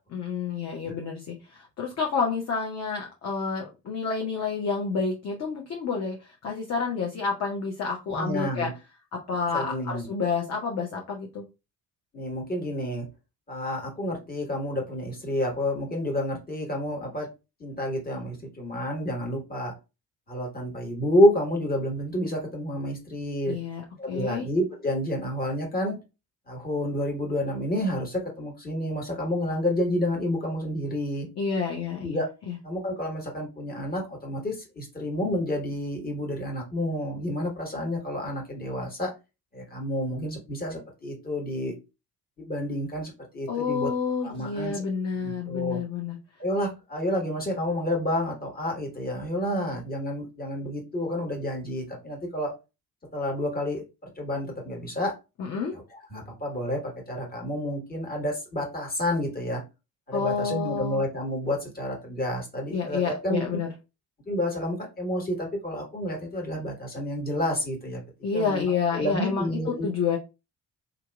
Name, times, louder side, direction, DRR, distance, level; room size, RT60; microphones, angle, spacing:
voice 1, 0.1-8.7 9.1-11.4 23.5-24.5 31.4-32.2 32.5-32.6 43.5-46.2 49.5-49.7 55.4-55.8 60.1-61.0 62.7-63.7 68.2-70.2, left 5 dB, 35° left, -1 dB, 0.8 m, -29 dB
voice 2, 8.1-8.7 9.5-10.1 12.1-13.1 13.5-17.3 17.6-19.7 20.3-23.6 24.0-26.0 26.5-31.3 32.0-32.3 32.6-39.1 39.5-41.7 42.4-43.9 44.2-44.8 45.1-45.8 46.4-52.5 53.1-53.8 54.2-55.1 55.7-55.8 56.1-59.6 60.1-63.6 64.3-68.0 68.3-69.9, left 1 dB, 20° left, 0 dB, 1.3 m, -29 dB
3.9 x 2.8 x 2.2 m, 0.27 s
figure-of-eight pair, 45°, 46 cm